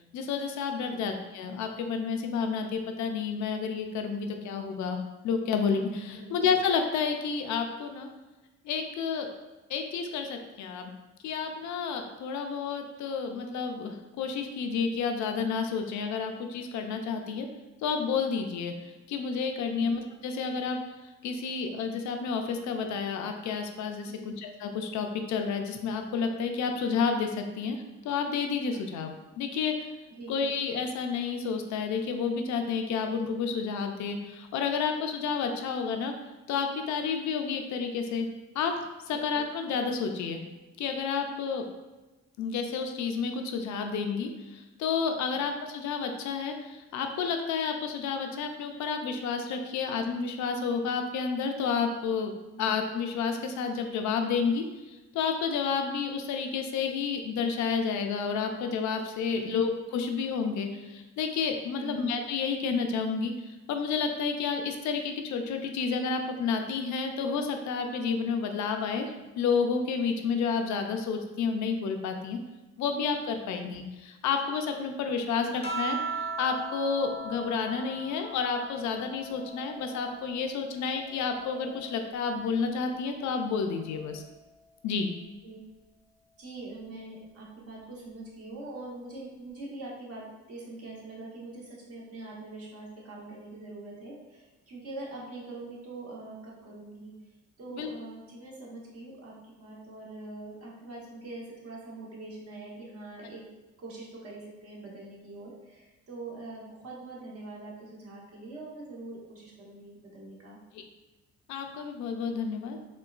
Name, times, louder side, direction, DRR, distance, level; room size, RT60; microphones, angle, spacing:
voice 1, 0.1-8.1 8.6-9.3 9.7-10.9 11.2-17.5 17.8-18.7 19.1-20.8 21.2-29.9 30.3-36.1 36.5-38.3 38.5-38.8 39.1-40.4 40.8-41.6 42.4-52.3 52.6-63.3 63.7-72.4 72.8-84.2 84.8-85.1 97.7-97.9 103.2-103.3 111.5-112.8, left 5 dB, 70° left, 5 dB, 0.4 m, -30 dB
sound 1, 75.6-80.4 80.9-82.6 83.8-84.3, right 3 dB, 20° left, 0.6 m, -39 dB
voice 2, 86.4-97.1 97.6-103.4 103.8-110.6, right 2 dB, 50° right, -3 dB, 1.0 m, -43 dB
3.7 x 2.2 x 2.4 m, 1.1 s
cardioid pair, 90°, 30 cm